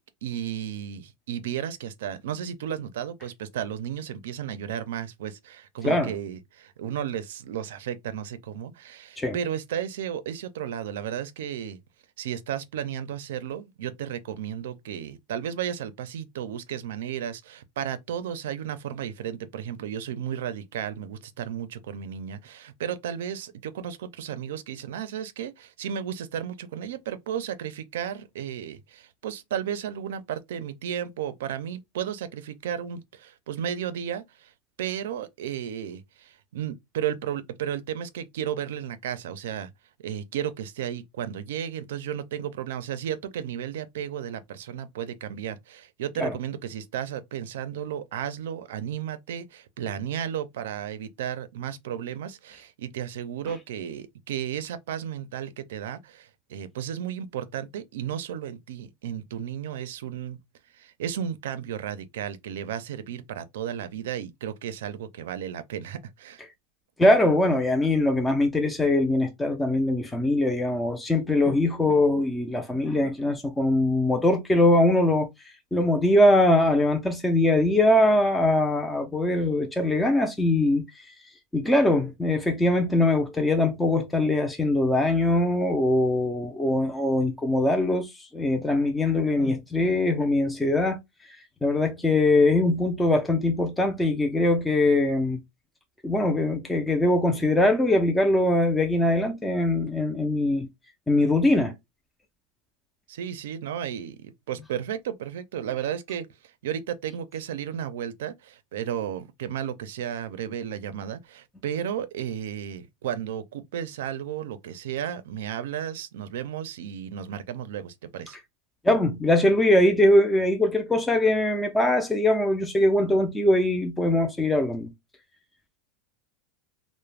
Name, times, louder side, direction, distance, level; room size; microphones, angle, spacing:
voice 1, 0.2-11.8 12.2-34.5 34.8-39.7 40.0-60.4 60.7-66.4 103.1-118.4, right 9 dB, 80° right, 0.4 m, -33 dB
voice 2, 67.0-75.3 75.7-81.1 81.5-91.0 91.6-95.4 96.0-100.7 101.1-101.7 118.8-124.9, left 1 dB, 5° left, 0.3 m, -22 dB
2.4 x 2.0 x 3.1 m
supercardioid pair, 150°, 0 cm